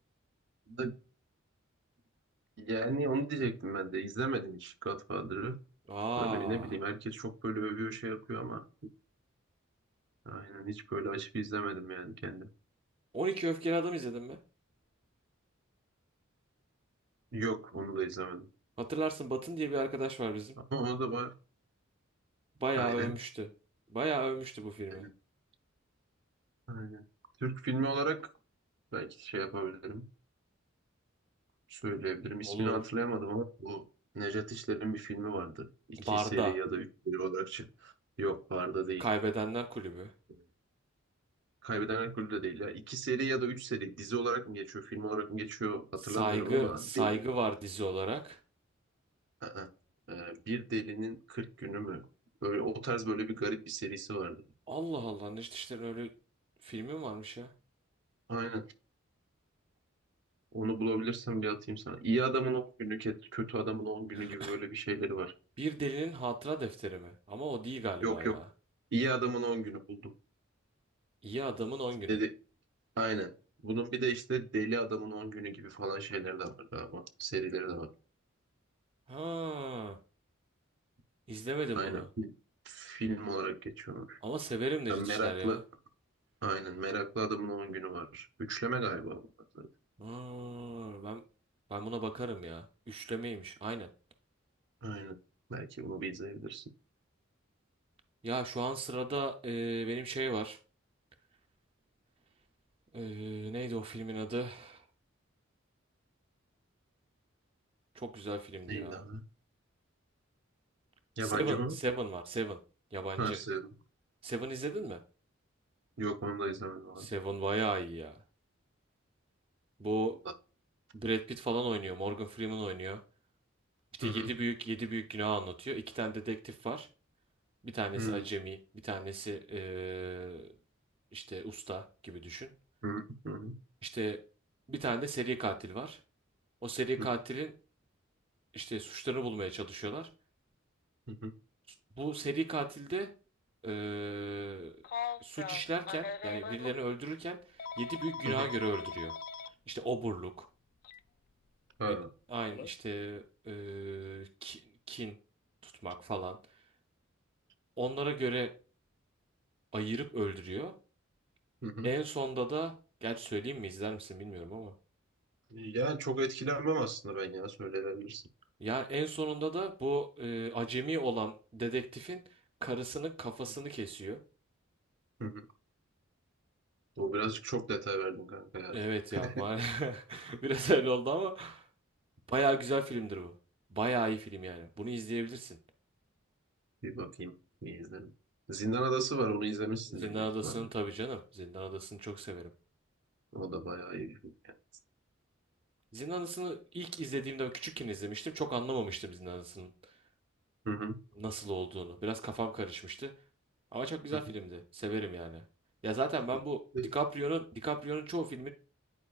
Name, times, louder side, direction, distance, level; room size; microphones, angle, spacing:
voice 1, 2.6-5.6 6.2-8.6 10.3-12.5 17.3-18.5 20.7-21.3 22.8-23.1 24.9-25.1 26.7-27.0 27.4-28.3 28.9-30.1 31.7-33.8 34.1-37.9 38.2-39.1 41.6-47.1 49.4-49.7 50.1-52.1 52.4-54.4 58.3-58.7 60.5-65.3 68.0-68.4 68.9-70.1 72.1-72.3 73.0-73.3 73.6-77.9 81.8-82.3 82.7-84.2 84.9-85.6 86.4-89.2 89.5-89.7 94.8-95.1 95.5-96.6 108.7-109.2 111.2-111.8 113.2-113.7 116.0-117.1 124.0-124.3 127.9-128.2 132.8-133.6 137.0-137.1 141.1-141.3 148.2-148.4 151.8-152.1 161.6-161.9 165.5-168.2 175.2-175.5 177.0-178.8 179.2-179.4 186.8-187.3 187.6-188.1 188.5-190.6 193.3-194.2 194.4-194.5 200.6-201.0 206.7-206.9, right 3 dB, 60° right, 0.7 m, -35 dB
voice 2, 5.9-6.7 13.1-14.4 18.8-20.6 22.6-23.5 23.9-25.1 32.5-32.8 36.1-36.5 39.0-40.1 46.0-48.4 54.7-56.1 56.6-57.5 64.2-64.5 65.6-68.5 71.2-72.2 79.1-80.0 81.3-82.1 84.2-85.6 90.0-91.2 91.7-93.9 98.2-100.6 102.9-104.8 107.9-109.0 111.2-112.6 112.9-113.4 114.2-115.0 117.0-118.2 119.8-120.2 120.9-123.0 124.0-126.9 127.6-128.6 128.8-130.5 131.1-132.5 133.8-134.2 134.7-136.0 136.6-137.5 138.5-140.1 142.0-143.1 143.6-144.7 145.2-149.1 149.7-150.5 152.3-154.6 154.9-155.1 155.6-156.4 157.8-158.5 159.7-160.7 161.8-162.7 163.0-164.7 168.6-174.2 178.7-181.7 182.3-183.3 183.7-185.6 190.0-192.5 195.9-200.0 201.2-203.1 203.7-205.4 205.8-206.6 206.9-208.5, right 2 dB, 30° right, 0.5 m, -36 dB
Telephone, 144.8-146.7 147.6-149.5 150.8-151.0 152.5-152.7, left 6 dB, 45° left, 0.3 m, -40 dB
9.5 x 4.7 x 2.3 m
head